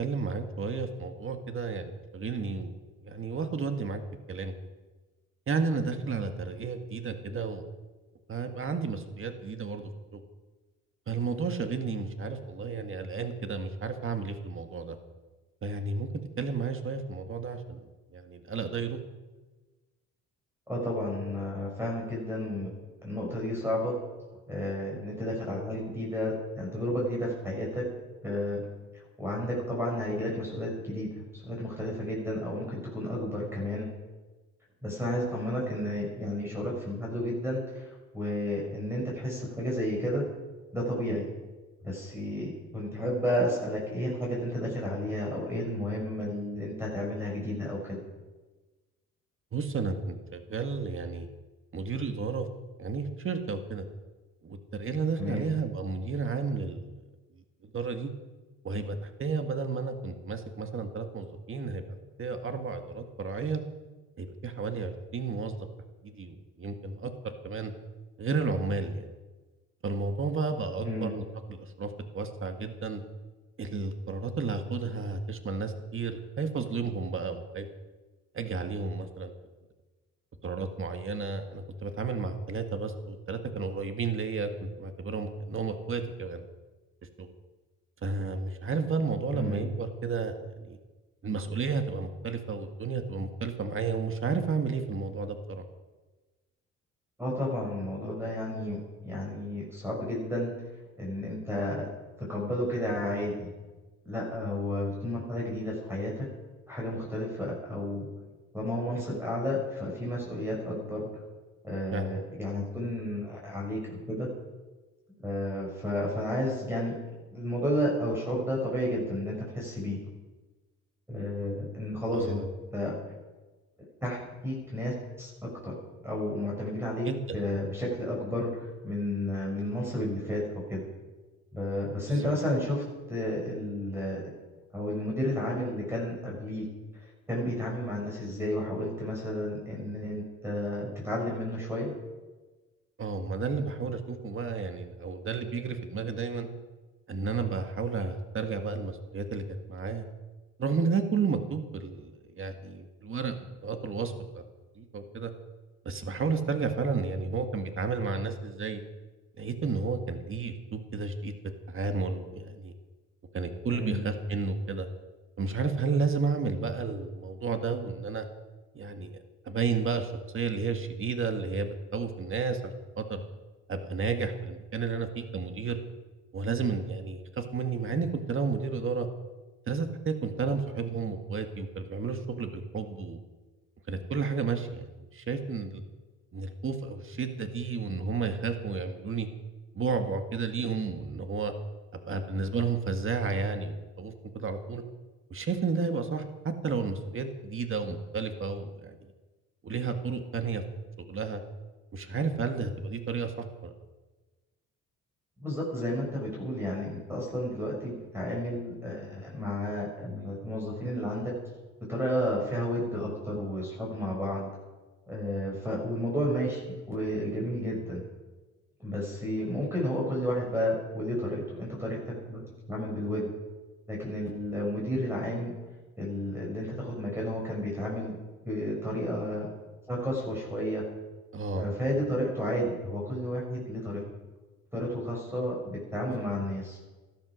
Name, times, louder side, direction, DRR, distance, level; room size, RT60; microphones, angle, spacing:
voice 1, 0.0-2.7 3.0-4.0 4.3-4.5 5.5-7.7 8.3-10.2 11.1-15.0 15.6-16.1 16.4-19.0 49.5-51.3 51.7-52.5 52.8-53.8 54.4-56.9 57.6-58.1 58.6-61.8 62.2-63.6 64.2-65.6 66.0-67.7 68.2-69.1 69.8-71.2 71.5-73.0 73.6-77.7 78.3-79.3 80.4-86.4 87.2-87.3 88.0-90.8 91.2-95.6 111.9-112.1 122.1-122.5 127.0-127.4 132.1-132.3 143.0-146.5 147.1-150.0 150.6-154.4 154.8-155.3 155.9-158.8 159.4-161.3 161.7-162.7 163.3-164.9 165.4-168.3 168.7-169.2 169.5-173.2 173.7-175.8 176.3-179.1 179.7-183.2 183.9-184.9 185.1-185.8 186.3-189.3 189.8-191.5 192.1-194.8 195.3-199.1 199.6-200.6 201.1-201.4 201.9-203.7 231.3-231.7, right 5 dB, 45° right, 7 dB, 1.8 m, -32 dB
voice 2, 20.7-22.7 23.0-23.9 24.5-27.9 28.2-28.6 29.2-31.1 31.3-33.9 34.8-40.2 40.7-41.2 41.8-48.0 55.2-55.4 70.8-71.1 89.3-89.6 97.2-100.5 101.0-101.9 102.2-103.5 104.0-106.3 106.7-108.1 108.5-111.1 111.6-114.3 115.2-116.9 117.3-120.0 121.1-122.4 122.7-122.9 124.0-125.7 126.0-127.1 127.3-130.4 130.7-130.8 131.5-134.2 134.7-136.6 136.9-141.9 163.7-164.0 205.4-211.3 211.9-214.5 215.1-216.6 216.9-218.0 218.8-222.4 222.7-223.3 223.9-225.5 226.0-228.1 228.4-229.5 229.9-230.8 231.5-234.0 234.7-236.8, left 1 dB, 10° right, -2 dB, 6.6 m, -32 dB
14.5 x 13.0 x 6.5 m, 1.2 s
cardioid pair, 90°, 30 cm